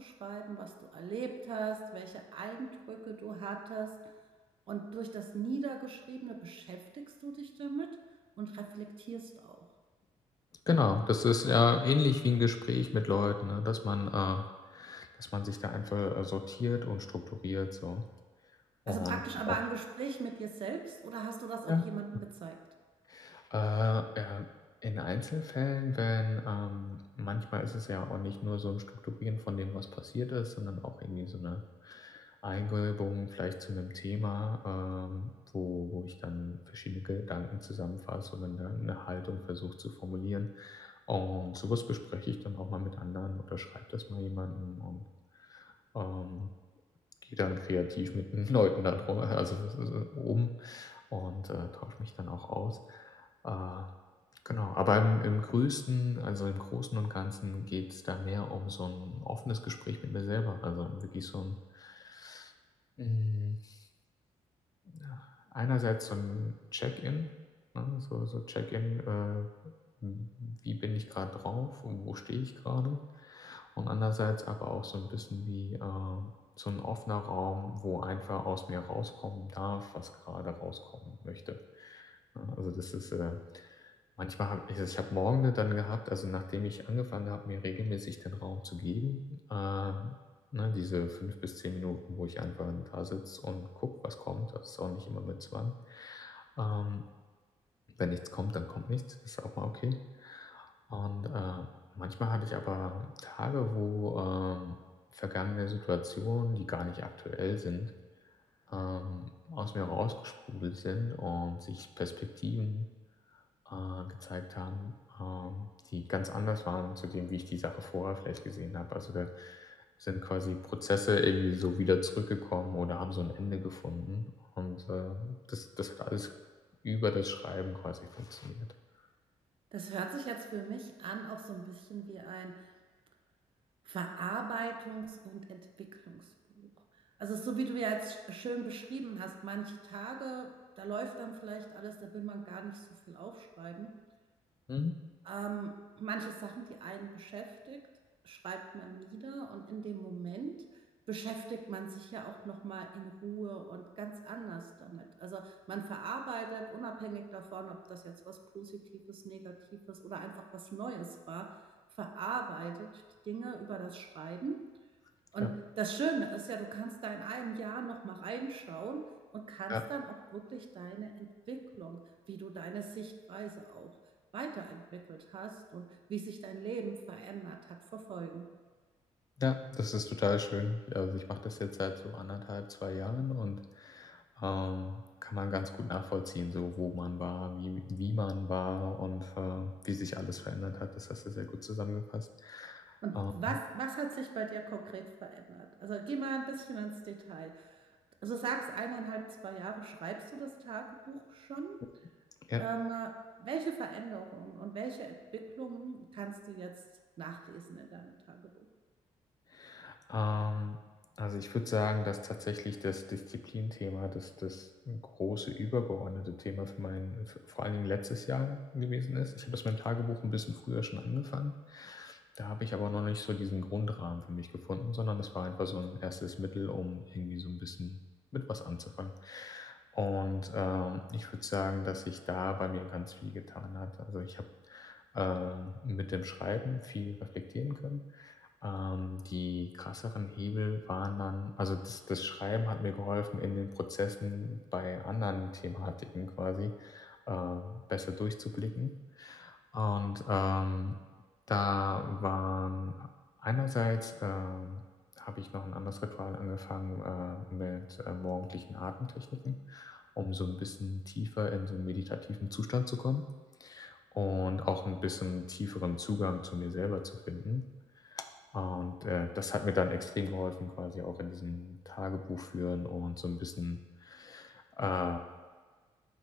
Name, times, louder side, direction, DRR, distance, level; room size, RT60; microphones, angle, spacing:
voice 1, 0.0-4.1 4.7-8.0 8.4-9.7 18.9-22.6 129.7-132.7 133.8-144.0 145.3-147.8 148.2-150.7 151.1-161.6 162.0-164.6 165.3-172.0 172.3-173.9 174.3-178.5 193.0-197.9 198.2-201.8 202.6-206.8 207.2-208.7, right 5 dB, 45° right, 5 dB, 0.4 m, -40 dB
voice 2, 10.7-18.0 18.9-19.2 19.5-19.6 21.7-21.8 23.1-24.5 24.8-45.0 45.4-46.5 47.2-53.9 54.5-62.5 63.0-63.9 64.9-67.3 67.7-69.7 70.0-76.3 76.6-90.2 90.5-97.0 98.0-101.7 101.9-104.8 105.1-107.9 108.7-112.9 113.3-113.4 113.7-126.3 126.8-128.7 144.7-144.9 165.4-165.5 169.7-169.8 179.4-193.6 202.5-202.6 209.5-210.8 211.2-228.0 228.3-250.9 251.5-253.1 253.4-254.8 255.2-263.2 263.6-267.6 268.0-268.3 268.5-275.2, left 4 dB, 30° left, 8 dB, 0.3 m, -35 dB
3.9 x 2.9 x 4.6 m, 1.4 s
cardioid pair, 85°, 12 cm